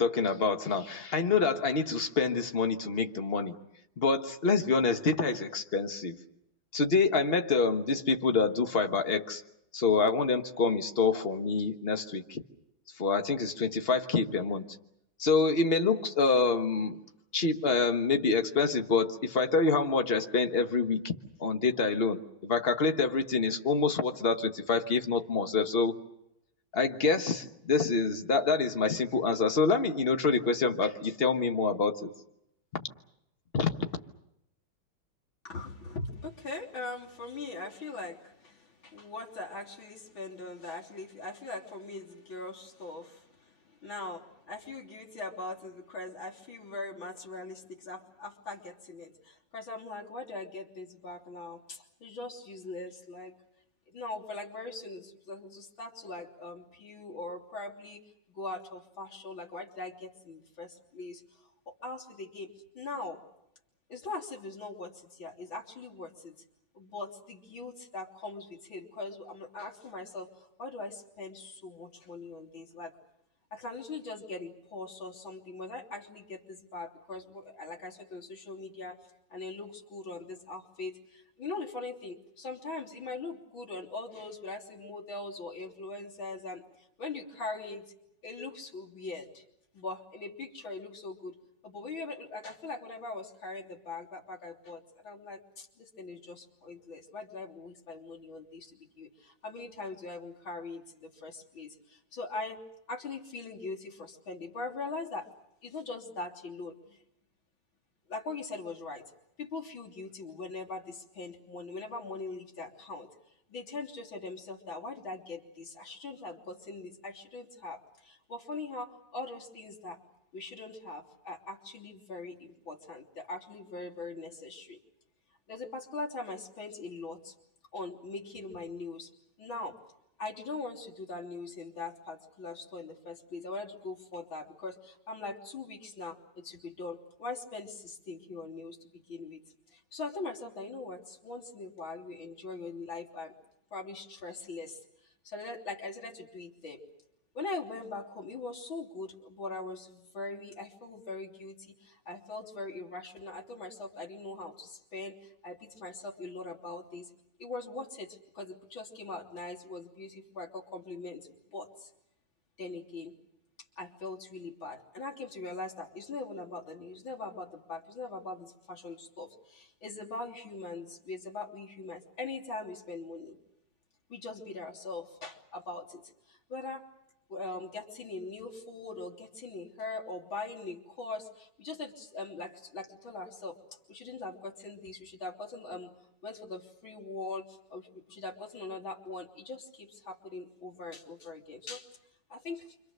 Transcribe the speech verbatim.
talking about now. I know that I need to spend this money to make the money, but let's be honest, data is expensive. Today I met um, these people that do Fiber X, so I want them to come install for me next week. For I think it's twenty-five k per month. So it may look um, cheap, um, maybe expensive, but if I tell you how much I spend every week on data alone, if I calculate everything, it's almost worth that twenty-five k, if not more. So so I guess this is that that is my simple answer. So let me, you know, throw the question back. You tell me more about it. Okay. Um, for me, I feel like what I actually spend on that actually, I feel like for me it's girl stuff. Now, I feel guilty about it because I feel very materialistic af- after getting it. Because I'm like, why do I get this back now? It's just useless. Like, no, but like very soon it's to to start to like um peel or probably go out of fashion. Like, why did I get it in the first place? Or else with the game. Now, it's not as if it's not worth it, yeah, it's actually worth it. But the guilt that comes with it, because I'm asking myself, why do I spend so much money on this? Like, I can literally just get a purse or something. Must I actually get this bag? Because, what- like I said on social media, and it looks good on this outfit. You know, the funny thing, sometimes it might look good on all those, would I say, models or influencers, and when you carry it, it looks so weird. But in a picture, it looks so good. Uh, But when you ever, like, I feel like whenever I was carrying the bag, that bag I bought, and I'm like, this thing is just pointless. Why did I even waste my money on this to begin with? How many times do I even carry it in the first place? So I actually feeling guilty for spending, but I realized that it's not just that alone. Like what you said was right. People feel guilty whenever they spend money, whenever money leaves their account. They tend to just say to themselves that why did I get this? I shouldn't have gotten this. I shouldn't have. But funny how all those things that we shouldn't have are actually very important. They're actually very, very necessary. There's a particular time I spent a lot on making my nails. Now, I didn't want to do that nails in that particular store in the first place. I wanted to go further because I'm like two weeks now, it will be done. Why spend sixteen k on nails to begin with? So I told myself that, you know what, once in a while you enjoy your life and probably stress less. So I, decided- like I decided to do it then. When I went back home, it was so good, but I was very, I felt very guilty. I felt very irrational. I told myself I didn't know how to spend. I beat myself a lot about this. It was worth it because the pictures came out nice. It was beautiful. I got compliments. But then again, I felt really bad. And I came to realize that it's not even about the news, it's never about the back, it's never about this fashion stuff. It's about humans. It's about we humans. Anytime we spend money, we just beat ourselves about it. Whether um, getting a new food or getting a hair or buying a course, we just have to, um, like like to tell ourselves we shouldn't have gotten this. We should have gotten um went for the free one, or we should have gotten another one. It just keeps happening over and over again. So I think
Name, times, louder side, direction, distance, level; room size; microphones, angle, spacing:
voice 1, 0.0-3.5 4.0-6.2 6.7-9.4 9.7-12.4 13.0-14.7 15.2-17.0 17.3-26.0 26.7-32.1 33.5-33.9, left 4 dB, 35° left, 1.3 m, -27 dB
voice 2, 35.4-53.3 53.9-63.2 63.9-66.3 66.7-72.9 73.5-87.8 88.2-89.4 89.7-91.4 91.6-105.3 105.6-107.0 108.1-109.0 109.4-113.1 113.5-120.0 120.3-124.8 125.5-127.3 127.7-129.1 129.4-129.8 130.2-139.4 139.7-143.4 143.7-146.8 147.3-157.1 157.4-161.9 162.6-163.1 163.8-173.4 174.1-176.9 177.3-183.6 183.9-185.9 186.2-191.9 192.3-192.7, left 3 dB, 75° left, 4.2 m, -41 dB
28.5 x 26.0 x 6.7 m
omnidirectional pair, 2.2 m